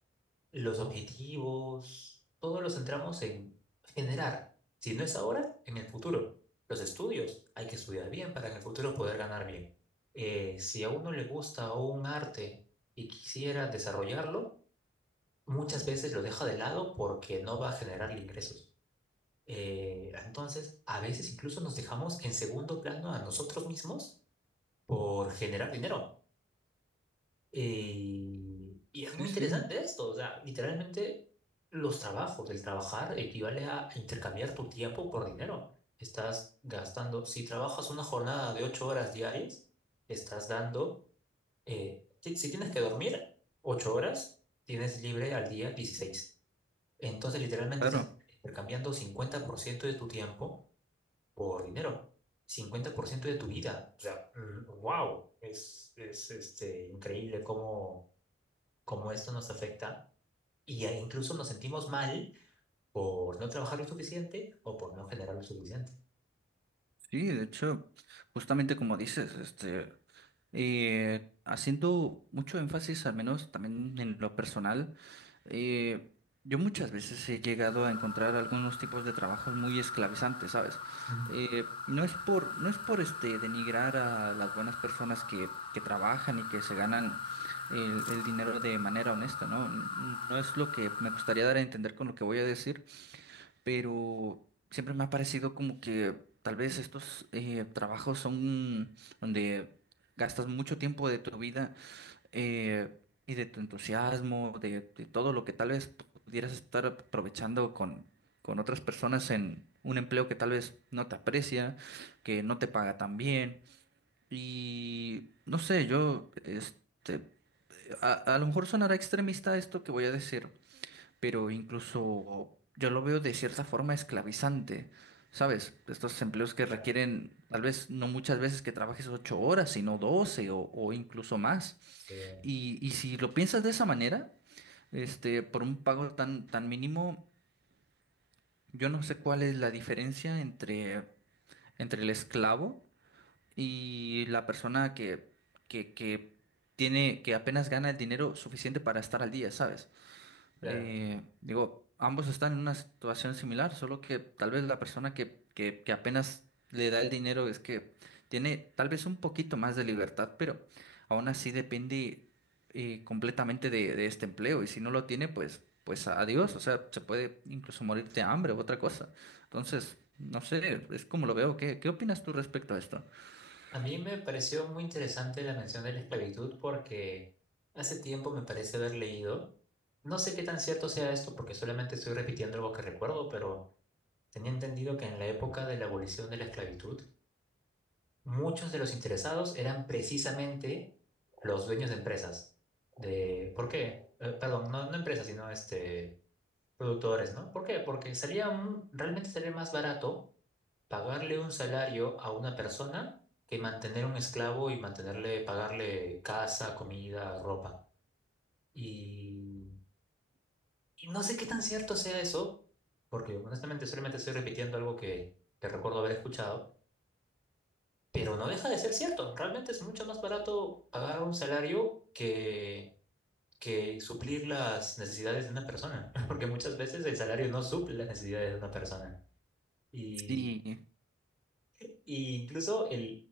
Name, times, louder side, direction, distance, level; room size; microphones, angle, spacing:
voice 1, 0.5-2.2 2.4-3.5 3.8-4.4 4.8-6.2 6.7-9.6 10.1-12.5 13.0-14.5 15.5-18.5 19.5-24.1 24.9-26.0 27.5-31.1 31.7-35.6 36.0-39.6 40.1-40.9 41.7-41.9 42.2-43.2 43.6-44.2 44.7-46.2 47.0-48.0 48.5-50.5 51.4-51.9 52.5-55.2 55.4-58.0 58.9-59.9 60.7-62.4 62.9-65.9 81.1-81.3 126.7-126.8 132.1-132.4 150.6-150.9 173.7-177.2 177.7-179.4 180.0-183.6 184.3-187.0 188.2-190.8 191.4-192.4 193.0-193.9 194.2-196.1 196.8-200.2 200.9-203.1 203.5-207.7 208.7-209.8 211.0-212.5 213.1-215.2 215.6-216.6 218.1-222.9 223.6-229.1 229.9-230.5 232.1-233.1, equal, 5° right, 3.6 m, -37 dB
voice 2, 29.1-29.6 47.8-48.1 67.1-67.8 68.1-69.9 70.2-70.3 70.5-71.2 71.5-76.0 76.4-85.5 85.8-94.4 94.7-96.2 96.4-99.7 100.2-102.9 103.3-105.9 106.3-108.0 108.4-109.6 109.8-113.5 114.3-115.2 115.5-116.7 117.0-117.2 117.7-122.5 122.8-134.2 134.5-137.2 138.7-141.0 141.8-142.7 143.6-145.2 145.7-146.2 146.8-151.7 152.0-155.3 155.6-156.4 156.7-162.2 162.7-165.6 165.9-173.8 230.3-230.8, right 3 dB, 55° right, 0.8 m, -34 dB
Fearless Cicada Hunters, 77.6-91.4, left 5 dB, 25° left, 1.2 m, -39 dB
sound 1, 190.7-190.9 191.3-191.6 192.1-192.4 192.9-193.2 193.8-194.1, equal, 20° right, 4.1 m, -56 dB
18.0 x 7.5 x 2.8 m
head